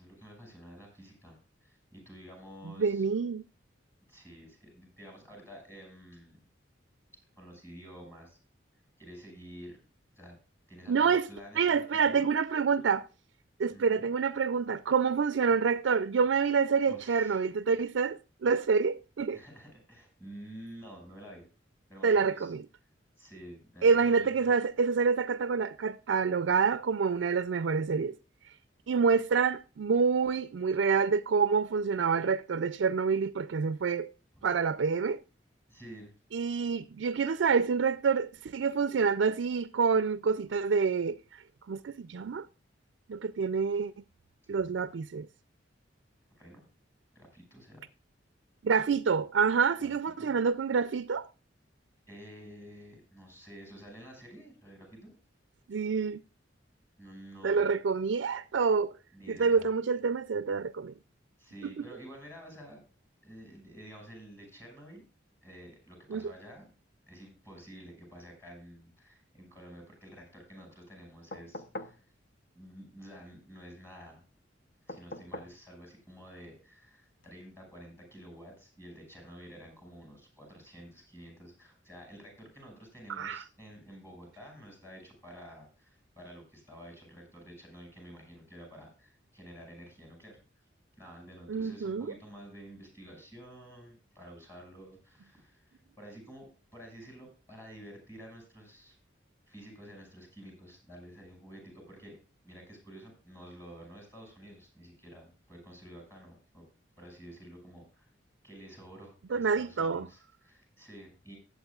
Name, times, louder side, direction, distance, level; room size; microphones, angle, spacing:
voice 1, 0.0-3.0 4.1-6.4 7.4-8.4 9.0-9.8 10.1-10.4 10.7-12.3 13.7-14.1 16.9-17.5 19.3-21.4 21.9-22.5 23.2-24.5 33.7-33.9 34.3-34.5 35.7-36.1 46.4-46.7 47.1-47.9 49.8-50.4 52.1-55.1 57.0-57.7 59.1-59.7 61.4-62.8 63.2-65.0 65.4-66.7 67.1-72.0 72.5-74.2 74.8-90.4 91.0-96.5 96.7-99.0 99.5-102.2 102.4-106.6 107.0-108.1 108.4-111.4, equal, 15° left, 5.8 m, -50 dB
voice 2, 2.6-3.4 10.9-11.3 11.6-13.1 13.6-19.4 22.0-22.7 23.8-28.2 28.9-34.1 34.4-35.2 36.3-41.4 41.7-42.5 43.1-43.9 44.5-45.3 48.6-51.3 55.7-56.2 57.4-58.9 59.3-60.9 66.1-66.3 83.2-83.4 91.5-92.1 109.3-110.1, right 5 dB, 75° right, 0.4 m, -27 dB
sound 1, 71.3-72.0 74.9-75.6 77.2-77.3, left 1 dB, 55° left, 0.9 m, -42 dB
19.5 x 8.3 x 2.4 m
head